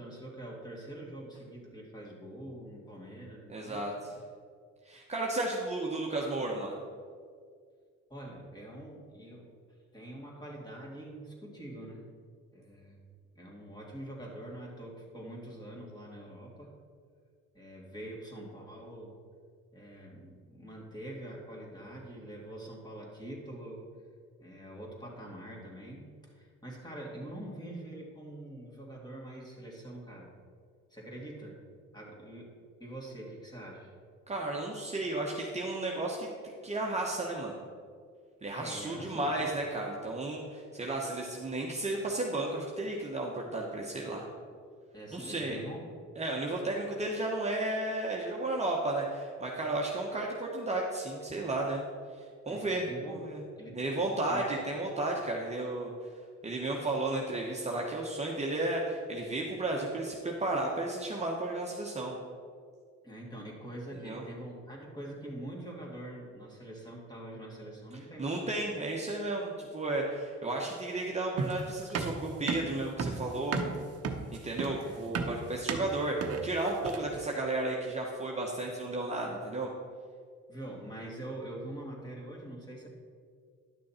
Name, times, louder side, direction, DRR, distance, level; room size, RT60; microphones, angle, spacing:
voice 1, 0.0-4.2 8.1-9.5 9.9-12.0 12.5-13.0 13.3-16.7 17.5-19.1 19.7-23.8 24.4-30.3 30.9-31.6 31.9-32.5 32.8-34.0 38.5-39.4 44.9-46.0 52.5-53.8 54.1-54.5 63.0-68.6 74.8-75.2 80.5-82.9, right 1 dB, 15° left, -3 dB, 2.4 m, -44 dB
voice 2, 3.5-4.1 4.9-6.7 34.3-36.3 36.6-37.6 38.4-44.2 45.1-45.6 46.2-51.8 52.5-53.4 53.7-55.9 56.4-62.2 64.0-64.2 68.2-73.6 74.3-79.7, right 2 dB, 20° right, -2 dB, 1.1 m, -33 dB
sound 1, 71.4-77.2, right 5 dB, 55° right, 0.9 m, -34 dB
11.0 x 6.3 x 4.3 m, 2.1 s
cardioid pair, 90°, 30 cm